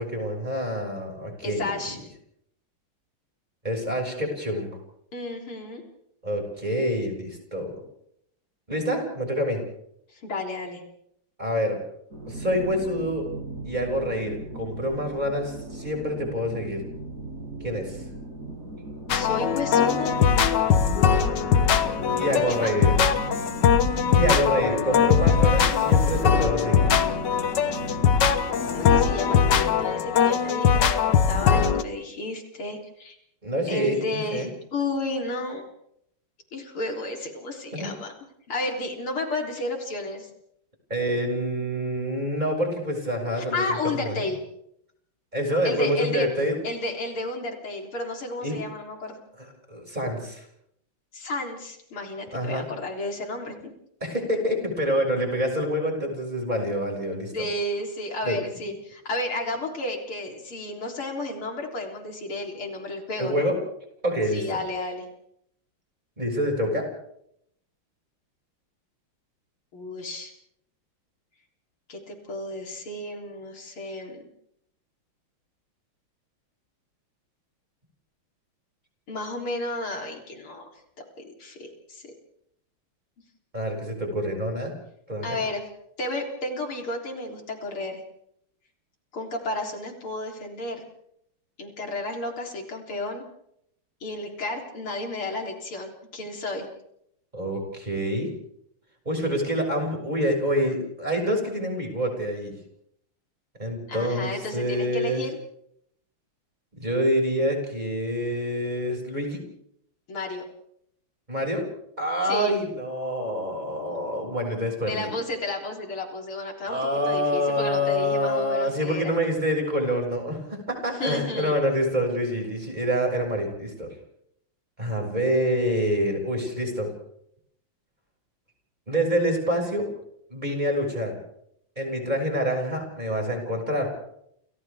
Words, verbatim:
Pokémon. Ah, ok. Exato. Es Ash Ketchum. Ujú. Ok, listo. ¿Lista? Me toca a mí. Dale, dale. A ver, soy huesudo y hago reír. Con bromas raras siempre te puedo seguir. ¿Quién es? Soy huesudo. Y hago reír. Y hago reír. Con bromas raras siempre te puedo seguir. ¿Cómo que se llama el personaje ese que yo te dije? Ahora que me dijiste. No sé, El no sé. de... Uy, no. El juego ese, ¿cómo se llama? A ver, di- no me puedes decir opciones. Eh, no, porque pues, ajá, no Ah, resulta famoso. Undertale. Eso, el El juego de, es el de, Undertale. el de, el de Undertale, pero no sé cómo se llama, Y no me acuerdo. Sans. Sans, imagínate que me voy a Ajá. acordar yo de ese nombre. Pero bueno, le pegaste el juego, entonces es válido, válido, listo. Sí, sí, a ver, Te- sí. A ver, hagamos que, que si no sabemos el nombre, podemos decir el, el nombre del ¿El juego, ¿no? juego? Ok, Sí, dale, listo. dale. ¿Listo? ¿Te toca? Uy, ¿qué te puedo decir? No sé. Más o menos, ay, que no, está muy difícil. A ver, ¿qué se te ocurre? ¿No, nada? A ¿Todavía? ver, te- tengo bigote y me gusta correr. Con caparazones puedo defender. En carreras locas soy campeón. Y en el kart nadie me da la lección. ¿Quién soy? Ok. Uy, pero es que la, am- uy, hay, uy, hay dos que tienen bigote ahí. Ajá, entonces tienes que elegir Entonces, yo diría que es Luigi. Mario. ¿Mario? ¡Ay, Sí, no! Bueno, entonces fue te la puse, Luigi. te la puse, te la puse. Bueno, está un poquito difícil porque no te dije más o Ah, menos sí, qué porque no me era. diste el color, ¿no? Pero bueno, listo, Luigi, Luigi, era, era Mario, listo. A ver, uy, listo. Desde el espacio vine a luchar. En mi traje naranja me vas a encontrar.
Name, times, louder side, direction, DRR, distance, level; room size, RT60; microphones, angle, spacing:
voice 1, 0.0-1.9 3.6-4.8 6.2-7.7 8.7-9.6 11.4-11.8 12.3-13.3 13.6-16.8 17.6-18.0 22.1-22.9 24.1-26.9 33.4-34.5 37.7-37.9 40.9-43.6 43.9-44.2 45.3-46.5 48.4-48.6 49.4-50.4 52.3-52.7 54.0-57.4 58.2-58.4 63.2-63.6 64.0-64.6 66.2-66.8 83.5-84.7 85.1-85.4 97.3-98.3 99.0-102.5 103.6-105.2 106.7-109.4 111.3-111.7 112.0-115.1 116.7-123.9 124.8-126.9 128.9-129.9 130.3-131.2 131.8-133.9, equal, 20° right, 1 dB, 6.8 m, -26 dB
voice 2, 1.4-2.0 5.1-5.8 10.1-10.8 19.1-20.2 22.5-22.7 28.7-33.2 33.7-35.6 36.5-38.1 38.5-40.3 43.3-44.4 45.6-46.3 46.6-49.2 51.1-53.7 57.3-63.5 64.3-65.1 69.7-70.3 71.9-74.2 79.1-80.7 81.0-82.1 85.2-85.7 86.0-88.0 89.1-90.8 91.6-93.2 94.0-96.7 103.9-105.4 110.1-110.4 112.2-112.6 114.9-116.8 117.0-119.1 120.9-121.6, left 2 dB, 85° left, 1 dB, 4.7 m, -32 dB
sound 1, 12.1-30.7, right 2 dB, 40° right, 6.7 m, -38 dB
sound 2, 19.1-31.8, left 7 dB, 60° left, 1.7 m, -21 dB
29.5 x 29.0 x 3.6 m, 0.75 s
omnidirectional pair, 2.3 m